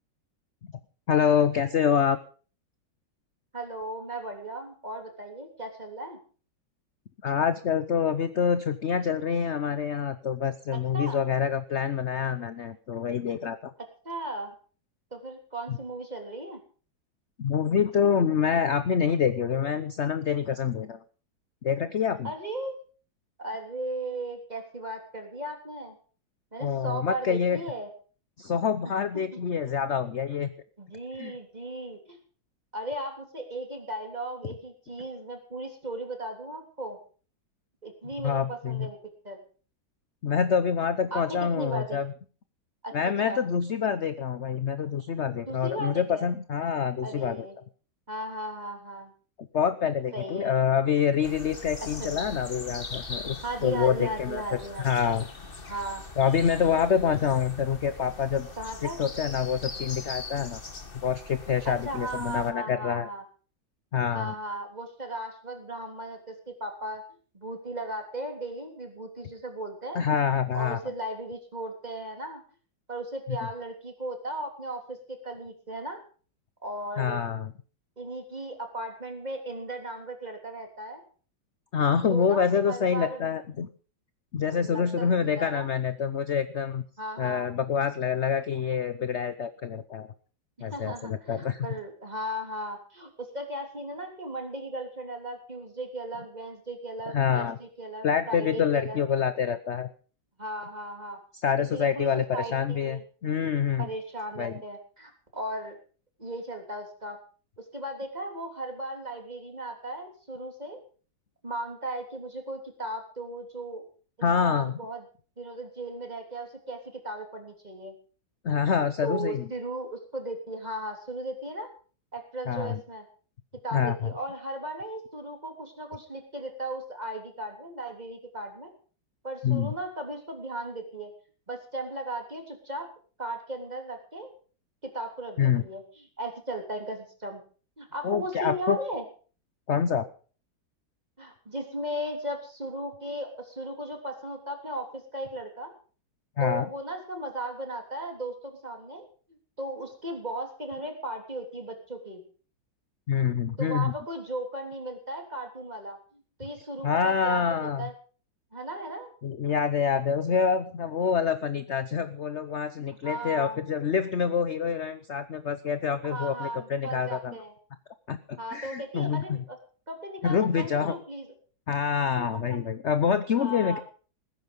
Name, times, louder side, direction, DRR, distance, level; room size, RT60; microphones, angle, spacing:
voice 1, 1.1-2.2 7.2-13.7 15.7-15.8 17.4-21.0 21.6-22.3 26.6-27.6 28.4-30.5 31.2-31.4 38.2-38.9 40.2-42.1 42.9-47.5 49.5-54.4 54.8-55.3 56.2-58.5 58.8-60.6 61.0-63.1 63.9-64.3 69.9-70.8 73.3-73.4 77.0-77.5 81.7-83.7 84.3-86.8 87.2-90.1 90.6-91.7 97.1-97.6 98.0-99.9 101.4-103.9 104.4-104.5 114.2-114.7 118.4-119.5 122.5-122.8 123.7-124.1 129.4-129.7 135.4-135.6 138.0-138.8 139.7-140.0 146.4-146.7 153.1-153.9 156.8-157.9 159.2-167.3 168.1-169.4 170.2-170.9 171.7-173.8, left 7 dB, 55° left, 12 dB, 0.8 m, -26 dB
voice 2, 3.5-6.2 10.9-11.2 14.0-14.5 15.1-16.6 22.2-22.8 23.4-26.0 26.5-27.9 28.8-29.4 30.8-32.2 32.7-37.0 37.8-39.0 39.2-39.4 41.1-42.0 42.8-42.9 43.2-43.4 45.5-46.2 47.0-47.5 48.1-49.1 50.1-50.5 52.0-52.3 53.4-54.8 55.7-56.1 58.6-59.0 61.6-63.2 64.1-67.0 67.3-70.0 70.5-72.4 72.9-76.0 76.6-77.2 78.0-81.0 82.1-83.4 84.5-85.7 87.0-87.5 90.7-99.0 100.4-101.2 101.7-103.0 103.8-105.8 106.2-107.2 107.6-110.8 111.4-113.8 114.2-115.0 115.4-117.9 119.0-121.7 122.1-123.1 123.6-128.7 129.2-131.1 131.5-132.9 133.2-134.3 134.8-137.4 137.8-139.0 141.2-145.7 146.4-152.2 153.6-157.9 158.5-159.1 163.0-163.6 166.0-167.5 168.4-169.6 169.9-171.3 172.1-172.6 173.4-173.8, right 1 dB, 20° right, 4 dB, 3.4 m, -36 dB
sound 1, 51.2-62.5, left 3 dB, 30° left, 1.7 m, -41 dB
20.0 x 10.5 x 5.3 m, 0.40 s
omnidirectional pair, 2.1 m